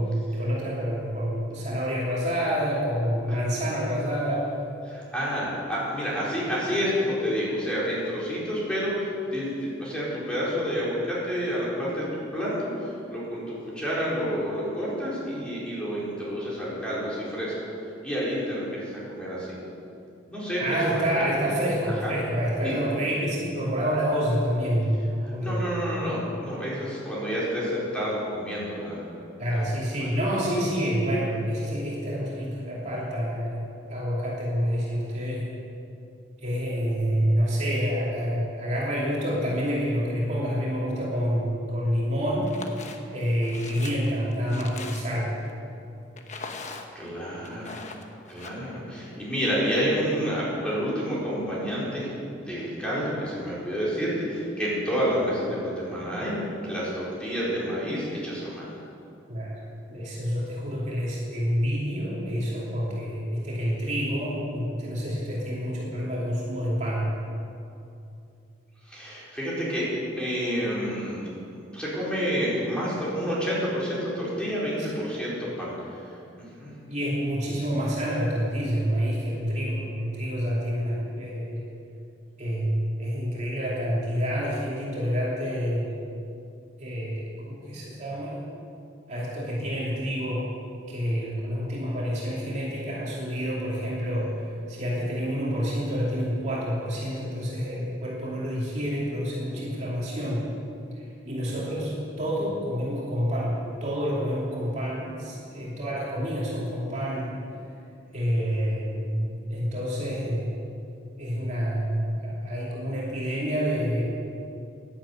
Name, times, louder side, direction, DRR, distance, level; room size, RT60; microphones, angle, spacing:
voice 1, 0.0-4.5 20.6-25.8 29.4-33.6 33.9-35.5 36.4-42.5 43.1-45.3 49.1-49.2 59.3-59.6 59.9-67.1 76.9-81.6 82.4-85.9 86.8-88.4 89.1-90.5 90.9-94.3 94.7-100.4 101.2-107.3 108.1-110.5 111.2-114.0, equal, 40° right, -5 dB, 2.8 m, -28 dB
voice 2, 4.8-17.5 18.0-19.5 20.3-21.0 22.0-22.1 22.6-22.8 25.4-29.0 29.5-29.7 30.0-30.1 37.0-37.2 46.9-47.8 48.3-52.1 52.4-56.4 56.6-58.7 68.9-69.9 70.2-71.3 71.6-76.0 76.4-76.7, equal, 5° left, -7 dB, 4.4 m, -29 dB
sound 1, 42.4-43.0 43.4-45.3 46.2-47.1 47.4-48.5, left 4 dB, 40° left, 1.1 m, -40 dB
11.5 x 11.0 x 8.5 m, 2.7 s
head